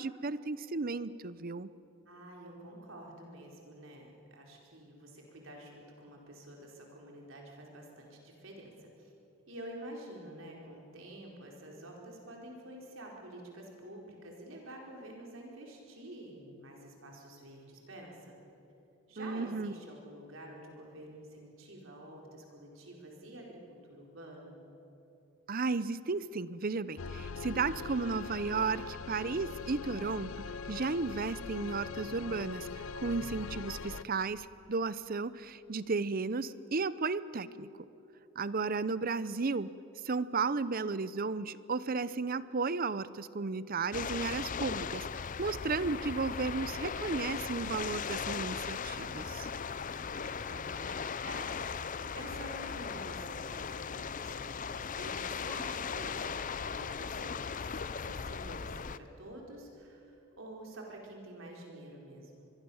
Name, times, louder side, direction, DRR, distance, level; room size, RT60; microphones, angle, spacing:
voice 1, 0.0-1.7 19.2-19.7 25.5-37.7 38.4-39.7 40.0-49.5, right 4 dB, 45° right, 16 dB, 0.6 m, -34 dB
voice 2, 2.1-9.1 9.5-18.4 19.1-24.6 39.2-39.3 49.9-51.9 52.1-62.5, right 1 dB, 70° right, -1 dB, 4.7 m, -49 dB
sound 1, 27.0-34.0, left 5 dB, 75° left, 0.8 m, -41 dB
sound 2, 43.9-59.0, left 6 dB, 40° left, 0.5 m, -38 dB
25.0 x 22.0 x 7.2 m, 2.9 s
head